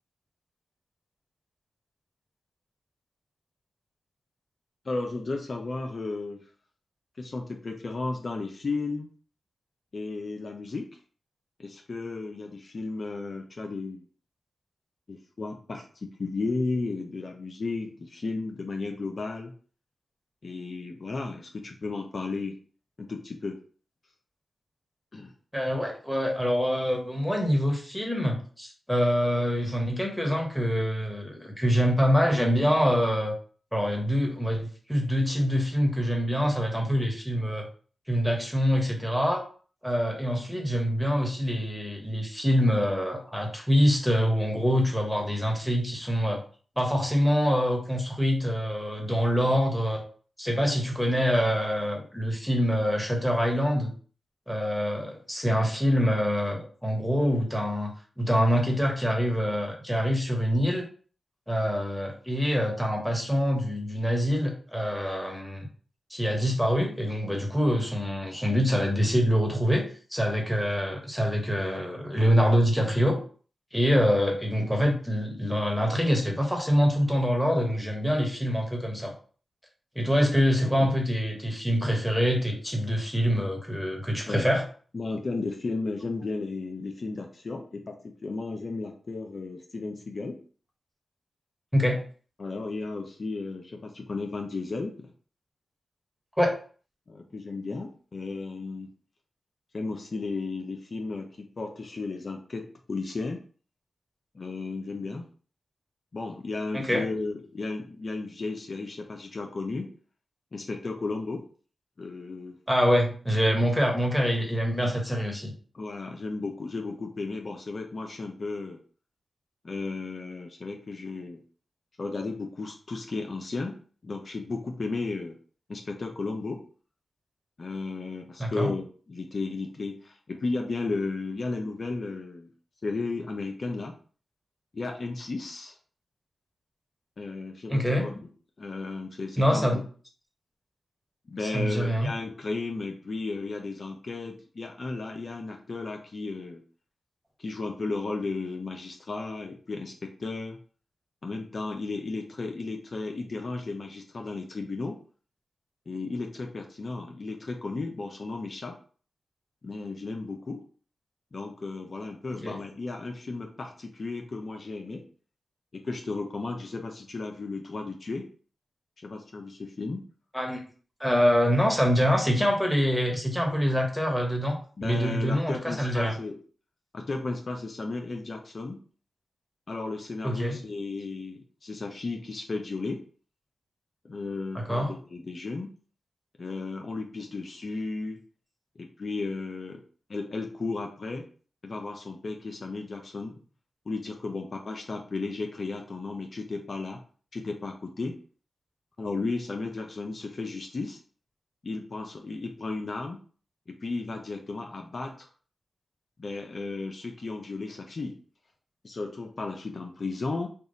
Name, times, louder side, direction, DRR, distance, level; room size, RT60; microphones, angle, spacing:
voice 1, 4.8-6.4 7.2-9.1 9.9-11.0 11.6-14.0 15.1-19.5 20.4-22.5 23.0-23.6 25.1-25.3 74.6-74.7 80.6-80.9 84.3-84.5 84.9-90.4 92.4-95.1 97.1-98.9 99.7-103.4 104.3-105.3 106.1-109.9 110.5-111.4 112.0-112.6 115.7-118.8 119.6-121.4 122.0-125.4 125.7-126.6 127.6-132.5 132.8-134.0 134.7-135.8 137.2-138.2 138.6-139.8 141.3-146.6 147.4-150.6 151.2-155.0 155.9-158.8 159.6-160.6 161.3-165.0 165.7-168.3 169.0-170.0 174.8-176.4 176.9-178.8 179.7-183.0 184.0-185.7 186.4-188.2 188.8-189.8 190.1-191.3 191.6-193.4 193.9-197.0 197.3-198.2 199.0-201.0 201.6-203.2 203.7-205.3 206.2-208.2 208.8-210.5, left 3 dB, 60° left, 3 dB, 0.6 m, -34 dB
voice 2, 25.5-33.4 33.7-37.7 38.1-39.5 39.8-46.4 46.8-50.0 50.4-53.9 54.5-60.9 61.5-65.7 66.1-73.2 73.7-79.1 79.9-84.6 91.7-92.0 96.4-96.6 106.7-107.1 112.7-115.5 128.4-128.7 137.7-138.1 139.4-139.8 141.4-142.1 162.3-162.6 170.3-170.6 171.0-176.1 180.2-180.6 184.5-184.9, equal, ahead, 1 dB, 1.4 m, -25 dB
3.7 x 2.4 x 3.9 m, 0.41 s
cardioid pair, 40°, 0 cm